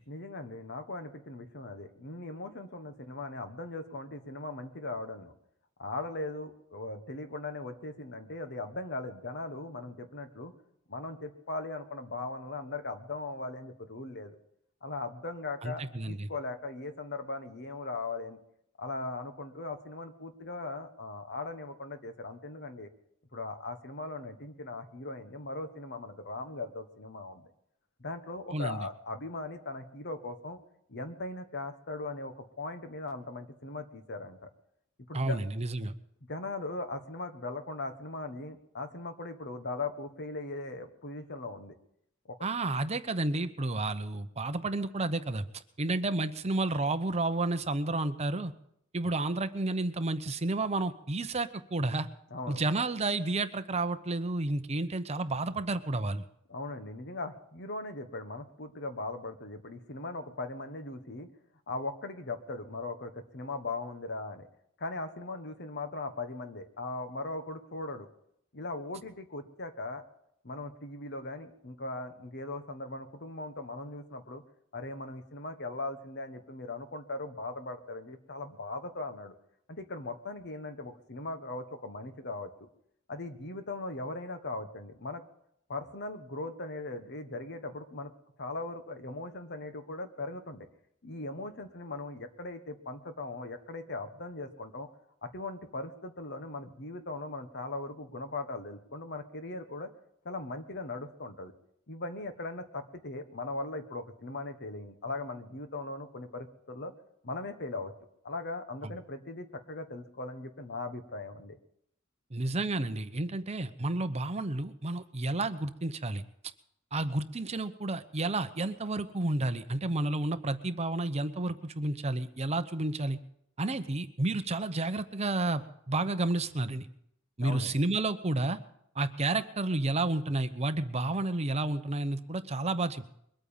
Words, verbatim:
నిజంగా అండి. నాకు అనిపించిన విషయం అదే. ఇన్ని ఎమోషన్స్ ఉన్న సినిమాని అర్థం చేసుకోంటే ఈ సినిమా మంచిగా ఆడను. ఆడలేదు ఆహ్, తెలియకుండానే వచ్చేసిందంటే అది అర్థం కాలేదు. జనాలు మనం చెప్పినట్లు మనం చెప్పాలి అనుకున్న భావనలు అందరికి అర్థం అవ్వాలి అని చెప్పి రూల్ లేదు. అలా అర్థం గాక, అంతే కదండీ! తీసుకోలేక ఏ సందర్భాన ఏం రావాలి అని అలా అనుకుంటూ ఆ సినిమాని పూర్తిగా ఆహ్, ఆడనివ్వకుండా చేశారు. అంతెందుకండి ఇప్పుడు ఆ ఆ సినిమాలో నటించిన ఆ హీరోయిన్‌ని మరో సినిమా మనకు 'రామ్' గారిది ఒక సినిమా ఉంది. దాంట్లో ఒక అవునండి. అభిమాని తన హీరో కోసం ఎంతైనా చేస్తాడు అనే ఒక పాయింట్ మీద అంత మంచి సినిమా తీశారంట. ఇప్పుడు జ అవునండి. నిజంగా. జనాలు ఆ సినిమాకి వెళ్ళకుండా ఆ సినిమాని ఆ సినిమా కూడా ఇప్పుడు దాదాపు ఫెయిల్ అయ్యే పొజిషన్‌లో ఉంది. ఒక ఆ! అదే కదండీ! ఇప్పుడు ఆళ్ళు బాధపడింది కూడా అదే కదా! ఏంటంటే మంచి సినిమాలు రావు, రావు అనేసి అందరూ అంటారు. ఇప్పుడు 'ఆంధ్ర కింగ్' అని ఇంత మంచి సినిమా మనం తీశాక కూడా అవును. జనాలు దాయి థియేటర్‌కి రావట్లేదు. ఇంకేంటి అని చాలా బాధపడ్డారు కూడా వాళ్ళు. అవునండి. నిజంగా ఆ హీరోనే జెప్పాడు. మనస్ఫూర్తిగా బాధపడుతూ జెప్పాడు. ఈ సినిమాని ఒక పది మంది జూసి, ఆ ఒక్కడికి జెప్తాడు. మరొకడికి సినిమా బావుందిరా అని. కానీ ఆ సినిమాని జూసింది మాత్రం ఆ పది మందే. ఆహ్, మరొకడు చూడడు. ఇలా ఓటీటీకొచ్చాక మనం టీవీలో గాని, ఇంకా ఇంకేదో సందర్భంలో కుటుంబంతో మనం జూసినప్పుడు, అరే! మనం ఈ సినిమాకి ఎళ్ళాల్సిందే అని జెప్పి మీరనుకుంటారు, బాధపడతారు అని జెప్పి చాలా బాధతో అన్నాడు. అంటే ఇక్కడ మొత్తానికి ఏందంటే ఒక సినిమా కావచ్చు, ఒక మనిషి కావచ్చు, అది జీవితంలో ఎవరైనా కావచ్చండి. మన పర్సనల్ గ్రోత్ అనేది జరిగేటప్పుడు మనకు చాలా వరకు ఎమోషన్స్ అనేటివి కూడా పెరుగుతుంటాయి. ఈ ఎమోషన్స్‌ని మనం ఎక్కడైతే పంచుతామో, ఎక్కడైతే అర్థం చేసుకుంటామో, అటువంటి పరిస్థితుల్లోనే మన జీవితంలో మనం చాలా వరకు గుణపాఠాలు తెలుసుకుంటూ, మన కెరియర్ కూడా చాలా మంచిగా నడుస్తూ ఉంటది. ఇవన్నీ ఎక్కడన్నా తప్పితే మన వల్ల ఇప్పుడు ఒక సినిమానే ఫెయిల్ అయింది. అలాగే మన జీవితంలోనూ కొన్ని పరిస్థితుల్లో మనమే ఫెయిల్ అవ్వచ్చు. అలాగా అవును. అందుకని ప్రతిదీ చక్కగా తెలుసుకోవాలని చెప్పి నా అభిప్రాయం అండి. నిజంగానండి. ఏంటంటే మనలో భావనలు మనం ఎలా గుర్తించాలి? ఆ గుర్తించినవి కూడా ఎలా? ఎంతవరకు ఉండాలి? అంటే మనలో ఉన్న ప్రతి భావన ఎంతవరకు చూపించాలి? ఎలా చూపించాలి? అనేది మీరు చాలా జాగ్రత్తగా బాగా గమనిస్తున్నారండి. మీరు అవునండి. సినిమాలో కూడా ఆ క్యారెక్టర్‌లు ఎలా ఉంటున్నాయి? వాటి భావనలు ఎలా ఉంటున్నాయి? అనేది కూడా చాలా బా చెప్పారు.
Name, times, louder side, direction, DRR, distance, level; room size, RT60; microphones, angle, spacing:
voice 1, 0.1-5.3 5.8-10.5 10.9-14.4 14.8-18.4 18.8-22.9 23.3-27.5 28.0-30.6 30.9-34.5 35.1-35.4 36.3-41.7 42.3-42.4 52.3-52.6 56.5-61.3 61.7-64.5 64.8-68.1 68.5-70.0 70.4-74.4 74.7-79.4 79.7-82.7 83.1-85.2 85.7-88.1 88.4-90.7 91.0-94.9 95.2-99.9 100.2-101.5 101.9-106.9 107.2-107.9 108.2-111.6 127.4-127.7, left 2 dB, 55° left, 8 dB, 1.4 m, -39 dB
voice 2, 15.6-16.3 28.5-28.9 35.1-35.9 42.4-45.5 45.8-48.5 48.9-52.1 52.5-56.2 112.3-116.2 116.9-123.2 123.6-126.9 127.4-128.6 129.0-133.1, right 2 dB, 30° right, 10 dB, 0.8 m, -31 dB
22.0 x 8.9 x 7.2 m, 0.73 s
head